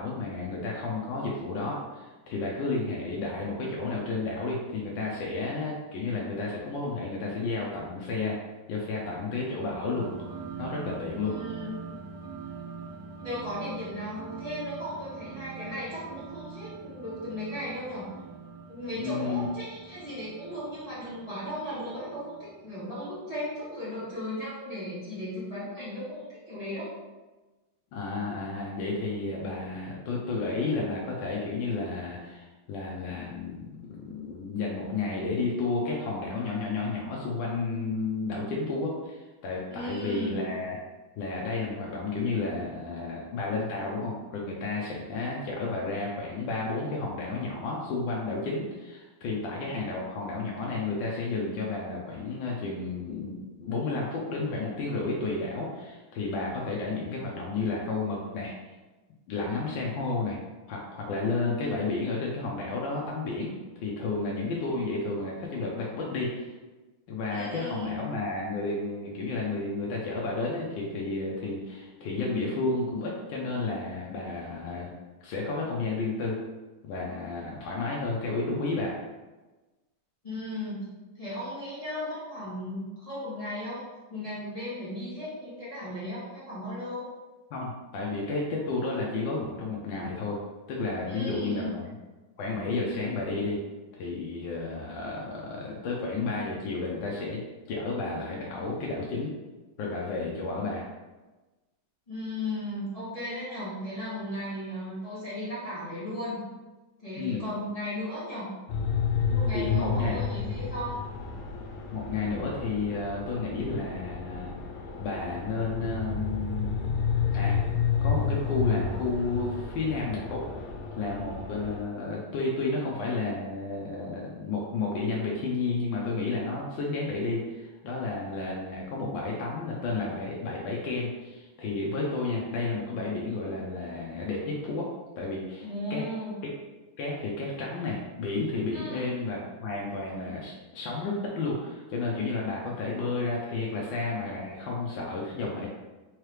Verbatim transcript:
lúc mà người ta không có dịch vụ đó thì bạn cứ liên hệ đại một cái chỗ nào trên đảo đi, thì người ta sẽ kiểu như là người ta sẽ có mối quan hệ, người ta sẽ giao tận xe, giao xe tận tới chỗ bà ở luôn, nó rất là tiện luôn. Nếu có địa điểm nào thêm nữa không? Tôi thấy hai cái này chắc cũng không hết được từng đấy ngày đâu nhở. Mấy chỗ Ừm, check-in hay gì đấy cũng được nhưng mà đừng quá đông là được ấy. Tôi không thích kiểu đông đúc chen chúc rồi đợi chờ nhau để chỉ để chụp váy hình. Tôi không thích kiểu đấy đâu. à, à, vậy thì bà tôi tôi gợi ý là bà có thể kiểu như là là là dành một ngày để đi tour các hòn đảo nhỏ nhỏ nhỏ nhỏ xung quanh đảo chính Phú Quốc. Tại tại vì là Ừm, là đây là một hoạt động kiểu như là à, bà lên tàu đúng không, rồi người ta sẽ chở bà ra khoảng ba bốn cái hòn đảo nhỏ xung quanh đảo chính. Thì tại cái hàng đảo hòn đảo nhỏ này người ta sẽ dừng cho bà là khoảng à, chừng bốn mươi lăm phút đến khoảng một tiếng rưỡi tùy đảo. Thì bà có thể trải nghiệm các hoạt động như là câu mực nè, lặn ngắm san hô này, hoặc hoặc là lên cái bãi biển ở trên cái hòn đảo đó tắm biển. Thì thường là những cái tour như vậy thường là khách du lịch ta cũng ít đi. Và cái hòn ừm, đảo mà người, người kiểu như là người người ta chở bà đến ấy, thì thì thì thì dân địa phương cũng ít, cho nên là bà sẽ có cái không gian riêng tư và thoải mái hơn theo ý đúng ý bà. ừm. Thế ông nghĩ nhá, mất khoảng hơn một ngày không? Một ngày một đêm để đi hết những cái đảo đấy không? Hay khoảng bao lâu? Không, tại vì cái cái tour đó là chỉ gói gọn trong một ngày thôi. Tức là ví dụ như là Ừm, khoảng khoảng bảy giờ sáng bà đi đi, thì ờ, tới khoảng ba giờ chiều là người ta sẽ chở bà lại đảo cái đảo chính, rồi bà về chỗ ở bà. ừm, ok đấy nhở. Thế là một ngày ờ, tôi sẽ đi các đảo đấy luôn. Thế thì Ừ. còn một ngày nữa nhở? Một ngày Thì nữa một ông ngày gợi ý gì không? một ngày nữa thì ờ, tôi nghĩ là bà nên ờ, à có một cái khu là khu phía nam thành phố, là một ờ, tuy tuy nó không phải là ờ, một một địa danh về thiên nhiên, nhưng mà tôi nghĩ là nó xứng đáng để đi. Đó là là, là có một bãi tắm là tên là bãi bãi bãi Kem. Thì với tôi nha, đây là một cái bãi biển gọi là là đẹp nhất Phú Quốc. Tại vì cát Ừm, cát cát thì cát trắng nè, biển thì biển ừm, êm, và hoàn toàn là sóng rất ít luôn. Cho nên kiểu như là bà có thể bơi ra thiệt là xa mà không sợ cái dòng này.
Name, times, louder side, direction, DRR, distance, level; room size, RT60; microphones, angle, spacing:
voice 1, 0.0-8.4 8.7-10.1 10.6-11.4 18.9-19.5 27.9-40.8 41.2-58.5 59.3-60.4 60.7-66.5 67.1-74.9 75.2-76.4 76.8-79.0 87.5-90.4 90.7-91.9 92.4-93.6 93.9-97.4 97.7-99.3 99.8-100.8 107.2-107.4 109.5-110.2 111.9-114.6 115.0-117.0 117.3-117.6 118.0-120.7 121.0-134.9 135.2-136.0 137.0-145.7, left 3 dB, 75° left, -3 dB, 1.3 m, -32 dB
sound 1, 9.9-23.9, right 5 dB, 85° right, 0.8 m, -44 dB
voice 2, 11.2-11.8 13.2-18.1 18.7-26.9 39.7-40.3 67.3-68.0 80.2-80.9 81.2-83.8 84.1-87.1 91.0-91.7 102.1-106.4 107.0-108.5 109.2-111.0 135.6-136.3 138.7-139.1, left 1 dB, 25° left, -10 dB, 0.8 m, -36 dB
sound 2, 108.7-121.8, left 6 dB, 90° left, 1.4 m, -31 dB
3.6 x 3.2 x 3.2 m, 1.2 s
omnidirectional pair, 2.3 m